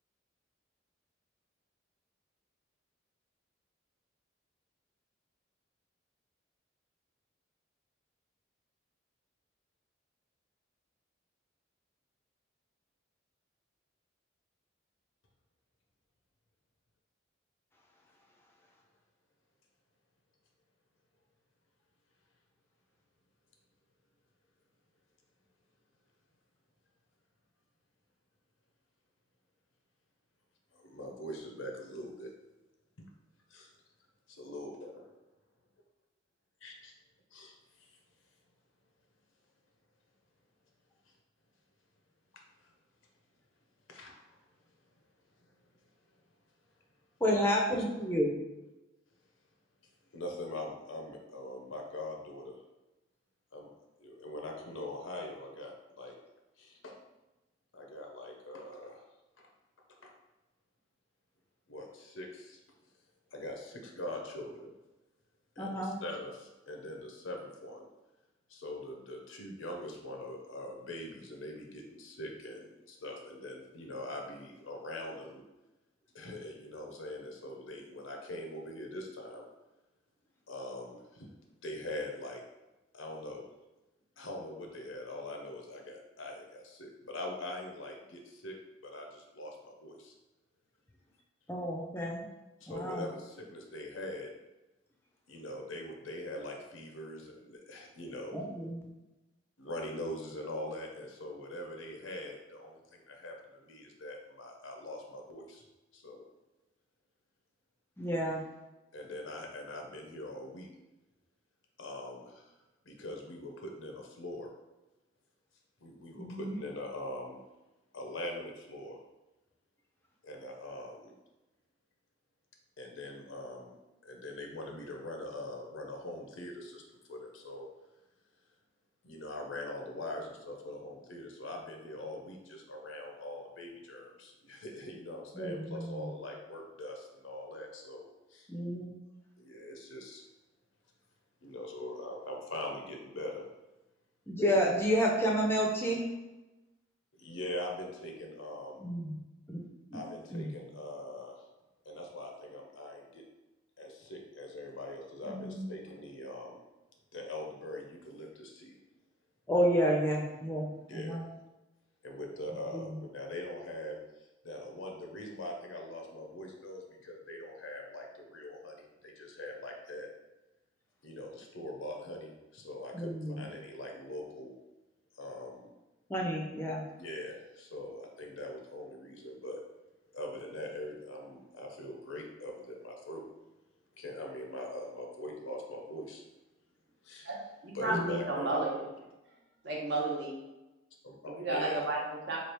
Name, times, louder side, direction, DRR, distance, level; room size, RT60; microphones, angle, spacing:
voice 1, 30.7-32.3 33.0-33.1 33.5-33.7 34.3-35.1 36.6-36.9 37.3-37.8 42.3-42.7 43.9-44.3 47.7-47.9 50.1-52.6 53.5-53.7 54.0-56.2 56.6-57.0 57.7-59.1 59.4-59.5 59.9-60.1 61.7-62.6 63.3-64.7 65.6-67.9 68.5-75.4 76.1-79.5 80.5-81.3 81.6-82.4 82.9-83.4 84.2-88.6 88.8-90.1 92.6-94.3 95.3-98.4 99.6-105.6 105.9-106.3 108.9-110.7 111.8-112.6 112.9-114.5 115.8-117.4 117.9-119.0 120.2-121.1 122.8-123.7 124.0-126.8 127.1-127.7 129.0-138.5 139.4-140.2 141.4-143.5 147.1-148.9 149.9-151.4 151.8-153.2 153.8-156.6 157.1-158.8 160.9-161.2 162.0-170.1 171.0-174.6 175.1-175.7 177.0-179.6 180.1-183.2 184.0-186.2 187.0-187.3 187.7-188.9 191.0-191.8, left 1 dB, 85° left, 1 dB, 0.7 m, -42 dB
voice 2, 47.2-48.4 65.6-66.0 91.5-92.2 92.6-93.1 98.3-98.9 108.0-108.4 116.2-116.6 135.3-136.1 138.5-138.9 144.3-146.0 148.8-149.2 149.5-149.6 150.3-150.5 155.2-155.6 159.5-161.3 162.7-162.9 172.9-173.5 176.1-176.8 187.9-188.2, equal, 10° left, -1 dB, 0.5 m, -31 dB
voice 3, 187.6-188.8 189.6-190.3 191.2-192.4, right 2 dB, 60° right, -3 dB, 1.0 m, -32 dB
3.3 x 2.4 x 4.4 m, 1.0 s
head